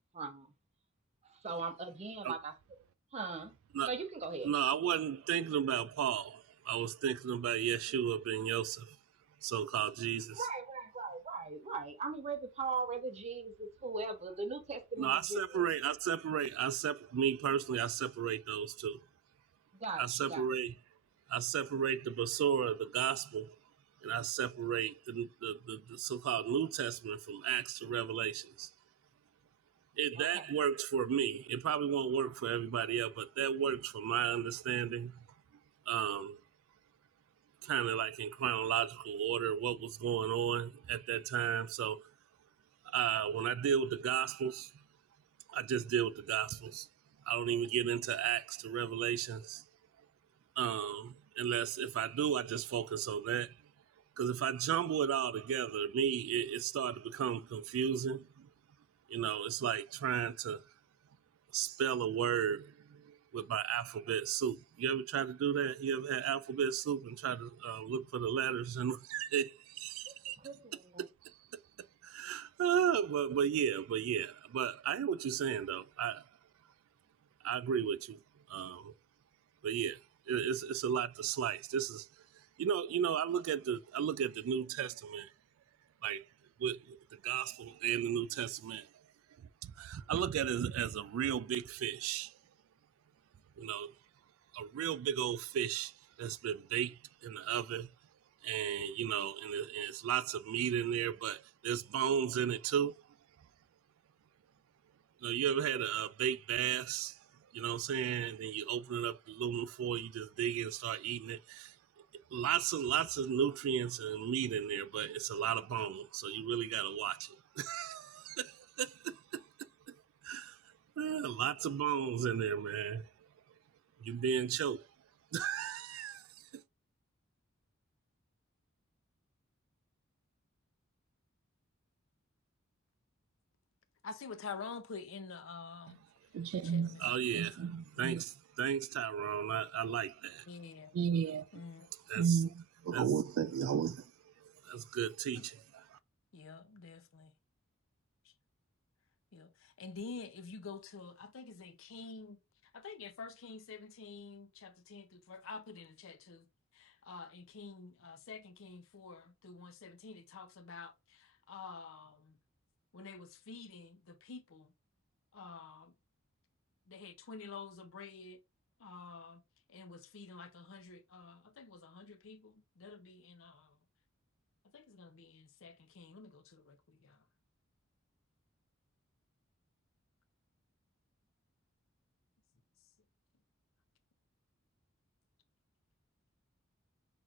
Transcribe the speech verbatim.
from. So I'm again, like I said, huh? No, so you can go ahead. No, I wasn't thinking about Paul. I was thinking about Yeshua ben Yosef, so-called Jesus. Right, right, right, right, right. I mean, whether Paul, whether Jesus, whoever, the New Testament. No, I separate. I separate. I separate. Me personally, I separate those two. Gotcha, I separate. Gotcha. I separate the Basora, the Gospel, and I separate the the, the, the so-called New Testament from Acts to Revelations. It, okay. That works for me. It probably won't work for everybody else, but that works for my understanding. Um, kind of like in chronological order, what was going on at that time. So uh, when I deal with the Gospels, I just deal with the Gospels. I don't even get into Acts to Revelations. Um, unless if I do, I just focus on that. Because if I jumble it all together, me, it, it started to become confusing. You know, it's like trying to spell a word with my alphabet soup. You ever try to do that? You ever had alphabet soup and try to uh, look for the letters? And uh, but but yeah, but yeah. But I hear what you're saying, though. I I agree with you. Um, but yeah, it, it's it's a lot to slice. This is, you know, you know. I look at the I look at the New Testament, like with the Gospel and the New Testament. I look at it as, as a real big fish, you know, a real big old fish that's been baked in the oven, and you know, and, it, and it's lots of meat in there, but there's bones in it too. You know, you ever had a, a baked bass? You know what I'm saying? And then you open it up, the aluminum foil, you just dig in and start eating it. Lots of lots of nutrients and meat in there, but it's a lot of bones, so you really got to watch it. Lots of bones in there, man. You being choked. I see what Tyrone put in the um. Oh yeah, thanks, thanks Tyrone. I, I like that. Yeah, yeah. That's that's, that's good teaching. Yep, definitely. Yep. And then if you go to, I think it's in King, I think in First Kings seventeen, chapter ten through twelve, I'll put it in the chat too. Uh, in King, uh, Second King four through one seventeen, it talks about um when they was feeding the people, um, they had twenty loaves of bread, uh, and was feeding like a hundred. Uh, I think it was a hundred people. That'll be in. Uh, I think it's gonna be in Second King. Let me go to it real quick, y'all.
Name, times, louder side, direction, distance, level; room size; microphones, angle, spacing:
voice 1, 0.1-0.5 1.3-2.6 3.1-3.5 3.8-4.5 10.3-15.7 19.8-20.4 30.2-30.4 70.1-71.1, right 4 dB, 35° right, 0.6 m, -40 dB
voice 2, 4.4-9.0 9.4-10.4 15.0-19.0 20.0-20.7 21.3-23.6 24.0-28.7 30.0-35.2 35.9-36.4 37.6-42.0 42.9-44.8 45.5-46.9 47.3-49.6 50.6-53.5 54.2-58.5 59.1-60.6 61.5-70.4 72.0-76.2 77.4-78.2 78.5-78.9 79.6-80.0 80.3-82.1 82.6-85.3 86.0-86.2 86.6-87.0 87.2-88.9 89.6-92.3 93.6-93.9 94.5-95.9 96.2-97.9 98.4-102.9 105.2-107.1 107.5-111.7 112.3-119.4 119.9-120.0 120.2-120.6 121.0-123.1 124.0-124.8 125.3-126.2 126.5-126.6 135.9-136.0 136.3-140.4 140.9-141.6 142.1-142.5 142.9-144.1 144.7-146.0, right 9 dB, 85° right, 0.3 m, -34 dB
voice 3, 134.0-136.0 136.5-137.0 137.4-138.1 140.5-140.9 141.5-141.9 145.3-145.4 146.3-147.3 149.3-152.4 152.7-156.4 156.7-162.4 162.9-164.7 165.3-165.9 166.9-168.4 168.8-169.4 169.7-173.7 174.7-177.2, left 4 dB, 70° left, 0.6 m, -49 dB
5.8 x 2.5 x 2.4 m
head